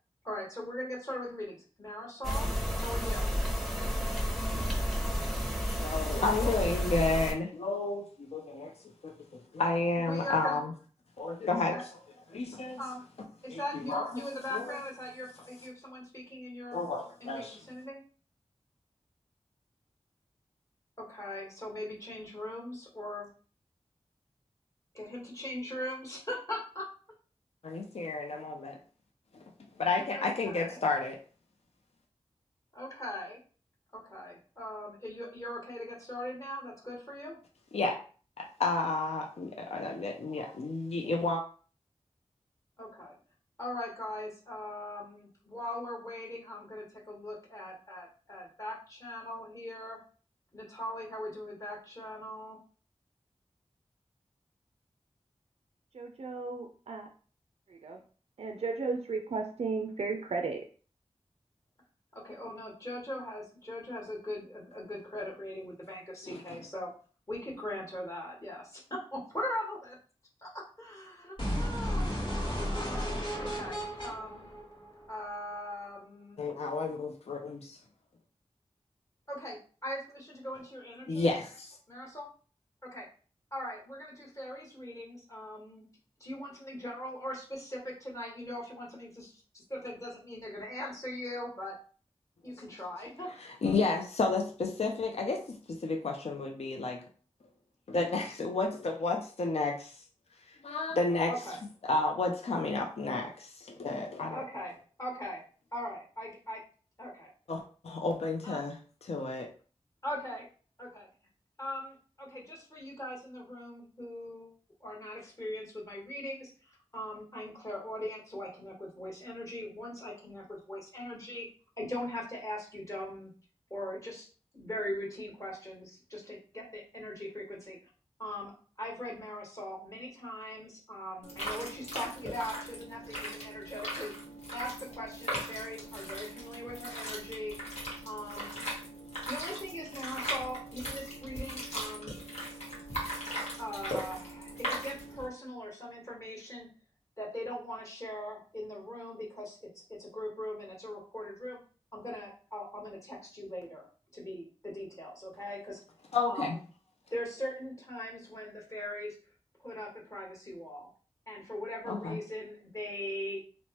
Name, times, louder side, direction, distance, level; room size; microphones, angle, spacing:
voice 1, 0.2-3.3 10.0-10.6 11.7-11.8 12.3-12.4 12.8-13.0 13.4-16.8 17.2-18.0 21.0-23.3 24.9-26.9 30.2-30.8 32.7-33.4 33.9-37.4 42.8-43.1 43.6-50.0 50.5-52.6 62.1-66.9 67.3-70.0 70.4-72.1 72.7-74.5 75.1-76.4 79.3-81.3 81.9-82.3 82.8-83.1 83.5-85.8 86.2-91.8 92.4-93.3 101.3-101.6 104.3-105.4 105.7-106.6 107.0-107.3 108.4-108.6 110.0-110.5 110.8-111.1 111.6-114.5 114.8-121.5 121.8-123.3 123.7-124.3 124.5-127.8 128.2-128.5 128.8-134.1 134.5-137.5 138.0-138.7 139.3-142.2 143.0-143.2 143.6-146.7 147.2-151.6 151.9-153.8 154.1-155.8 156.3-156.6 157.1-159.2 159.6-160.9 161.3-163.6, left 1 dB, 30° left, 1.2 m, -40 dB
sound 1, 2.2-7.3, equal, ahead, 0.7 m, -31 dB
voice 2, 5.6-8.7 9.0-10.7 11.2-11.8 12.3-12.8 13.5-14.8 16.7-17.6 27.6-28.8 29.8-31.2 37.7-37.9 38.4-41.4 66.2-66.6 76.4-77.8 81.1-81.8 93.6-97.0 97.9-100.0 100.6-101.3 101.9-104.4 107.5-108.8 109.0-109.5 156.1-156.6 161.9-162.2, left 3 dB, 70° left, 0.4 m, -32 dB
voice 3, 55.9-57.1 57.7-58.0 58.4-60.7, right 4 dB, 70° right, 0.4 m, -35 dB
sound 2, 71.4-75.4, equal, 50° left, 1.3 m, -34 dB
sound 3, 131.2-145.3, equal, 85° left, 1.0 m, -39 dB
3.1 x 2.0 x 2.8 m
wide cardioid pair, 65°, 11 cm